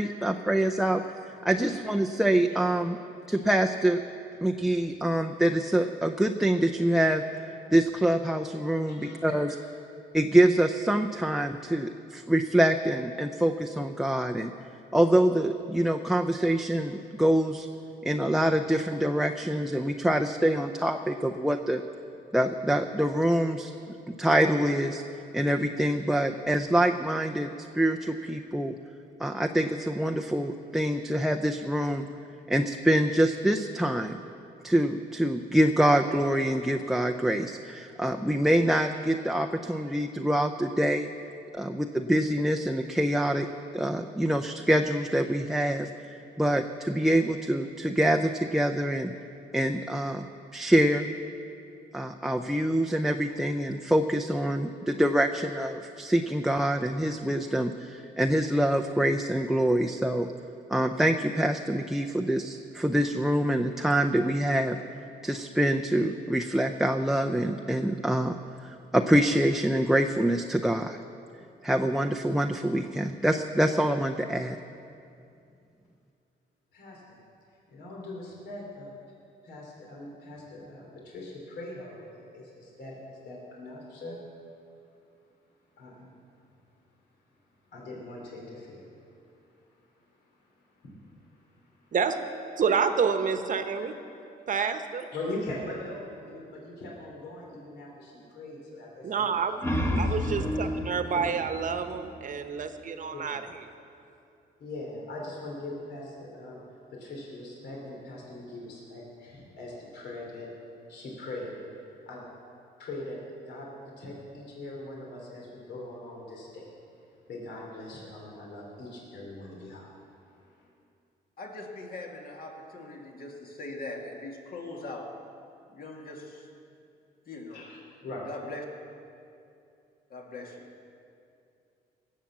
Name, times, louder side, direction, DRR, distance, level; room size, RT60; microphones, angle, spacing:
voice 1, 0.0-3.0 3.3-4.0 4.4-7.2 7.7-9.5 10.1-14.5 14.9-17.7 18.0-21.8 22.3-25.0 25.3-28.7 29.2-32.1 32.5-34.2 34.6-41.1 41.5-43.5 43.7-45.9 46.4-49.1 49.5-50.3 50.5-51.1 51.9-60.3 60.7-64.8 65.2-71.0 71.6-74.6, right 1 dB, ahead, 3 dB, 0.5 m, -25 dB
voice 2, 1.4-1.8 2.5-2.6 3.3-3.4 4.6-4.7 8.9-9.2 76.7-77.2 77.7-78.9 79.4-84.2 85.8-86.1 87.7-91.9 93.8-93.9 95.1-99.3 99.9-100.7 101.1-101.5 103.1-103.4 104.6-106.6 106.9-110.5 110.9-112.2 112.8-113.2 113.5-116.7 117.3-120.7 127.5-127.8 128.0-128.3, left 2 dB, 75° left, -2 dB, 3.1 m, -42 dB
voice 3, 92.6-93.9 94.5-95.1 99.0-99.6 100.0-103.4, right 6 dB, 50° right, 8 dB, 1.0 m, -28 dB
sound 1, 99.3-102.8, left 1 dB, 15° left, 1.2 m, -31 dB
voice 4, 121.4-125.1 125.7-126.5 127.3-127.6 128.3-128.6 130.1-130.7, left 2 dB, 55° left, 1 dB, 2.2 m, -41 dB
18.0 x 7.5 x 7.2 m, 2.6 s
cardioid pair, 95°, 18 cm